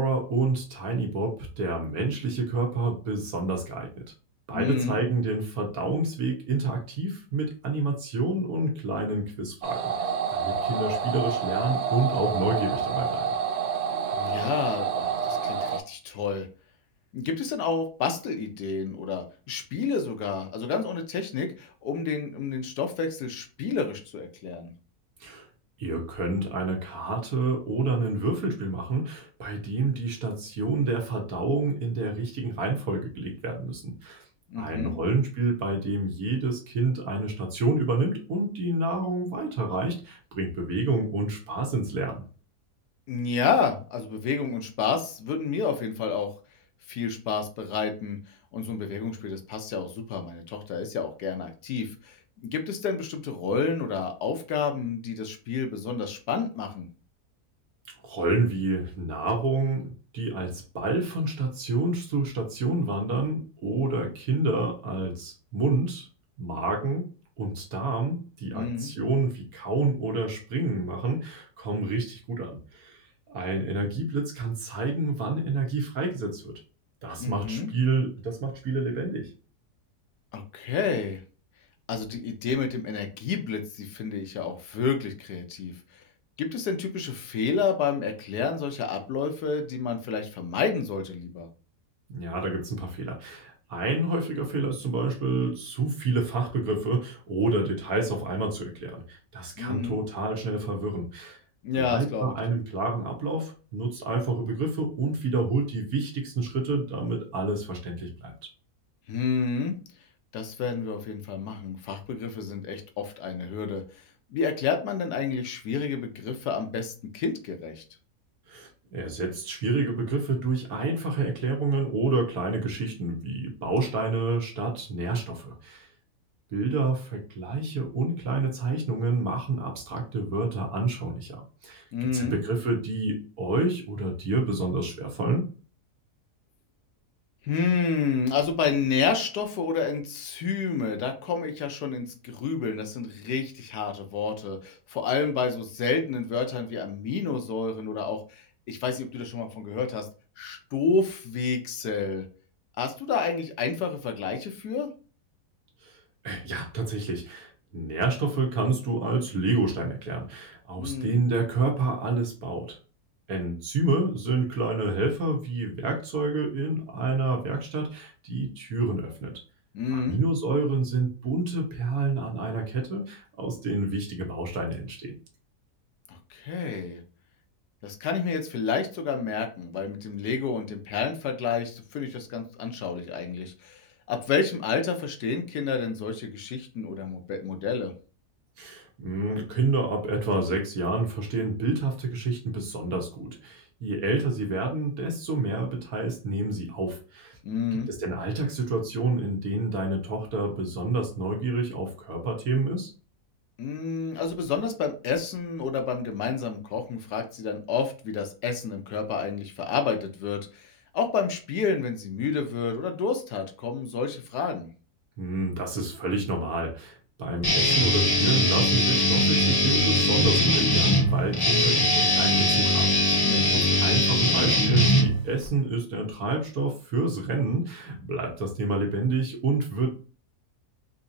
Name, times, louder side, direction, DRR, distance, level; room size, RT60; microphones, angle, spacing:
voice 1, 0.0-4.0 4.5-9.9 10.3-13.3 25.2-25.5 25.8-34.2 34.6-42.2 58.0-66.1 66.4-67.0 67.4-73.0 73.3-76.5 77.0-79.3 92.1-101.4 101.7-108.5 118.5-125.9 126.5-131.8 132.1-135.5 155.8-162.8 163.3-169.4 169.9-175.1 188.6-197.3 197.7-202.9 215.2-229.9, right 3 dB, 65° right, 2 dB, 1.4 m, -28 dB
voice 2, 4.5-5.0 14.1-16.5 17.1-24.7 34.5-35.0 43.1-46.3 46.9-48.2 48.5-52.2 52.4-56.9 68.5-68.9 77.2-77.7 80.3-81.2 81.9-85.7 86.4-91.5 99.6-100.0 101.6-102.3 109.1-109.8 110.3-113.8 114.3-117.8 131.9-132.4 137.4-150.1 150.4-152.3 152.8-154.9 160.8-161.2 169.7-170.2 176.1-177.0 177.8-183.8 184.1-187.9 197.4-197.9 203.6-214.7 223.2-223.9, left 5 dB, 80° left, 5 dB, 1.3 m, -29 dB
sound 1, 9.6-15.8, right 6 dB, 85° right, 0.6 m, -28 dB
Guitar, 217.4-225.5, left 1 dB, 30° left, 0.4 m, -21 dB
4.0 x 2.8 x 2.6 m, 0.36 s
omnidirectional pair, 1.7 m